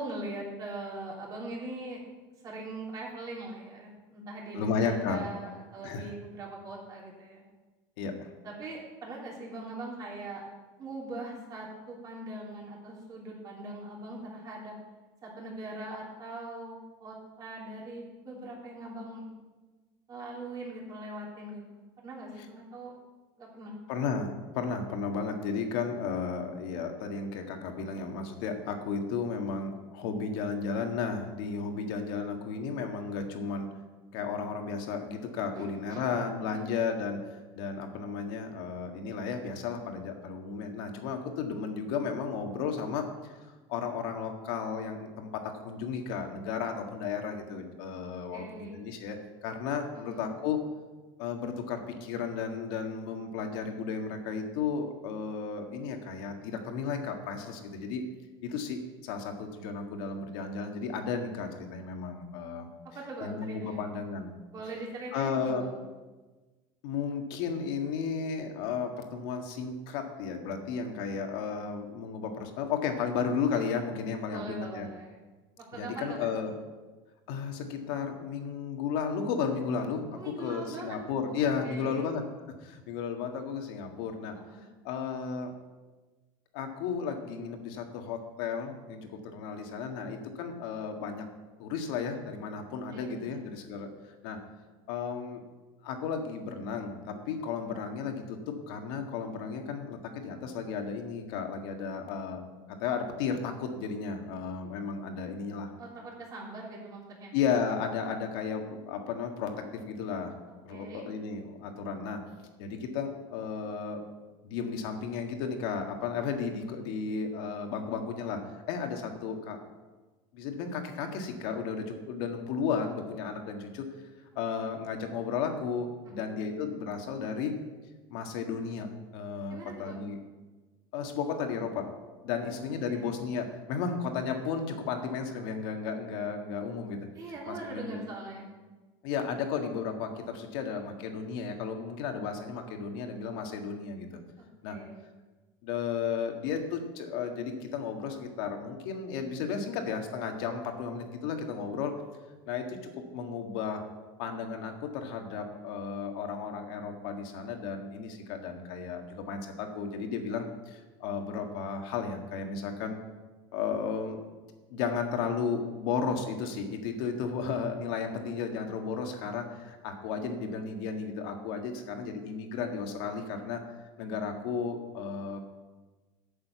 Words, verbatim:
Ngelihat, eee, Abang ini sering travelling lah ya, entah di Lumayan, Indonesia Kak. atau di beberapa kota gitu ya. Iya. Tapi pernah nggak sih Bang, Abang kayak ngubah satu pandangan atau sudut pandang Abang terhadap satu negara atau kota dari beberapa yang Abang laluin gitu, lewatin gitu, pernah nggak sih atau nggak pernah? Pernah pernah pernah banget. Jadi kan, eee, ya tadi yang kayak Kakak bilang ya, maksudnya aku itu memang hobi jalan-jalan. Nah, di hobi jalan-jalan aku ini memang nggak cuman kayak orang-orang biasa gitu, Kak, kulineran, belanja, dan dan apa namanya, eee, inilah ya biasalah pada ja pada umumnya. Nah, cuma aku tuh demen juga memang ngobrol sama orang-orang lokal yang tempat aku kunjungi, Kak, negara ataupun daerah gitu, eee, walaupun di Oke. Indonesia ya. Karena menurut aku, eee, bertukar pikiran dan dan mempelajari budaya mereka itu, eee, ini ya, Kak, ya, tidak ternilai, Kak, priceless gitu. Jadi itu sih salah satu tujuan aku dalam berjalan-jalan. Jadi ada nih, Kak, ceritanya memang, eee, Apa tuh Bang yang mengubah ceritanya? pandangan. Boleh diceritain nggak Eee, Bang? mungkin ini, eee, pertemuan singkat ya, berarti yang kayak, eee, mengubah pers eee, oke yang paling baru dulu kali ya, mungkin yang paling aku Boleh ingat ya. boleh. Waktu Jadi kapan kan, tuh Bang? eee eee, sekitar minggu lalu kok, baru minggu lalu Oh aku minggu ke lalu banget? Singapura. Iya, Oke. minggu lalu banget. Minggu lalu banget aku ke Singapura. Nah, eee, aku lagi nginep di satu hotel yang cukup terkenal di sana. Nah, itu kan, eee, banyak turis lah ya, dari manapun ada gitu ya, Mhm. dari segala nah, mmm, aku lagi berenang, tapi kolam berenangnya lagi tutup karena kolam berenangnya kan letaknya di atas lagi ada ini, Kak, lagi ada, eee, katanya ada petir, takut jadinya, eee, memang ada ininya lah. Oh takut kesambar gitu maksudnya? Iya, ada ada kayak, apa namanya, protektif gitulah, pro e Oke. ini, aturan. Nah, jadi kita, eee, diem di sampingnya gitu nih, Kak, apa apa, di di ke di, eee, bangku-bangkunya lah. Eh, ada satu Kak, bisa dibilang kakek-kakek sih, Kak, udah udah cu udah enam puluhan, udah punya anak dan cucu, eee, ngajak ngobrol aku, dan dia Mhm. itu berasal dari Macedonia, eee, Di mana tuh kota Bang? di eee, sebuah kota di Eropa, dan istrinya dari Bosnia. Memang kotanya pun cukup anti-mainstream ya, nggak nggak nggak nggak umum gitu, Iya aku baru denger Macedonia. soalnya. Iya, ada kok di beberapa kitab suci ada Makedonia ya, kalau mungkin ada bahasanya Makedonia, ada yang bilang Macedonia gitu. Nah, Oke. de dia tuh ce eee, jadi kita ngobrol sekitar mungkin ya bisa dibilang singkat ya, setengah jam, empat puluh lima menit gitulah kita ngobrol. Nah, itu cukup mengubah pandangan aku terhadap, eee, orang-orang Eropa di sana dan ini sih, Kak, dan kayak juga mindset aku. Jadi dia bilang, eee, beberapa hal ya, kayak misalkan, eee, jangan terlalu boros, itu sih, itu itu itu, nilai yang penting, jangan terlalu boros. Sekarang aku aja dia bilang nih dia nih gitu, aku aja sekarang jadi imigran di Australia karena negaraku, eee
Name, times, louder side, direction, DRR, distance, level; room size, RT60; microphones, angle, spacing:
voice 1, 0.0-2.0 2.4-7.4 8.4-10.4 10.8-14.7 15.2-19.2 20.1-21.6 22.0-22.9 23.4-23.8 35.6-36.1 36.5-36.7 47.9-48.8 49.9-50.3 62.9-63.9 64.5-65.8 74.3-75.2 75.6-76.5 80.1-81.0 81.3-82.1 84.3-84.6 92.9-93.4 105.8-107.3 110.7-111.0 124.6-124.7 126.1-126.3 129.5-130.0 132.4-132.6 132.9-133.2 137.1-138.5 144.4-145.0, right 2 dB, 30° right, -3 dB, 3.2 m, -41 dB
voice 2, 4.5-5.2 5.8-6.1 8.0-8.3 23.9-33.7 34.1-37.2 37.6-43.3 43.7-49.2 49.4-50.6 51.2-58.0 58.4-62.7 63.2-64.3 65.1-65.7 66.8-74.9 75.7-76.5 77.3-82.2 82.6-84.3 84.8-85.5 86.5-91.3 91.6-93.9 94.2-94.4 94.9-95.4 95.8-102.4 102.8-105.7 107.3-110.3 110.6-112.2 112.6-114.1 114.4-118.4 118.7-119.6 120.3-123.9 124.4-127.6 128.1-128.9 129.1-130.2 130.9-131.9 132.2-138.0 139.0-144.2 144.6-144.8 145.6-152.0 152.5-153.8 154.2-163.0 163.5-164.2 164.7-173.6 174.0-175.4, left 6 dB, 75° left, 4 dB, 1.8 m, -34 dB
8.9 x 6.9 x 8.0 m, 1.2 s
cardioid pair, 155°, 13 cm